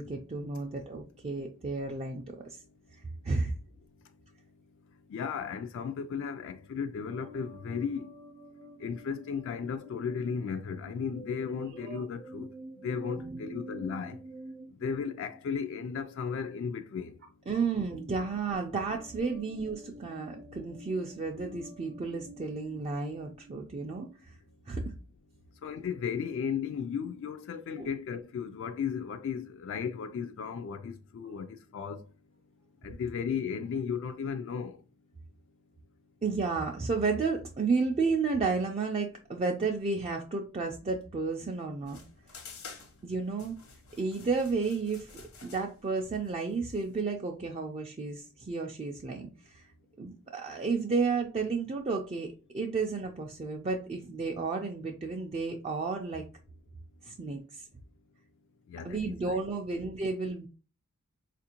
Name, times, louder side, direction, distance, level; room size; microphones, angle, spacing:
voice 1, 0.0-2.6 2.9-3.5 13.2-13.5 17.5-24.4 24.7-24.9 27.8-27.9 36.2-42.0 43.0-43.6 44.0-45.1 45.4-49.7 50.0-56.3 57.0-57.7 58.8-60.5, right 4 dB, 30° right, 0.4 m, -32 dB
voice 2, 4.0-4.6 4.9-8.2 8.8-14.3 14.7-17.2 25.6-32.1 32.8-34.8 42.8-43.1 58.7-59.4, left 6 dB, 60° left, 0.3 m, -35 dB
sound 1, 7.1-16.4 17.2-17.5 17.9-23.5, equal, 50° right, 0.7 m, -48 dB
sound 2, 41.9-47.0, left 5 dB, 80° left, 0.9 m, -50 dB
4.3 x 2.5 x 2.8 m
head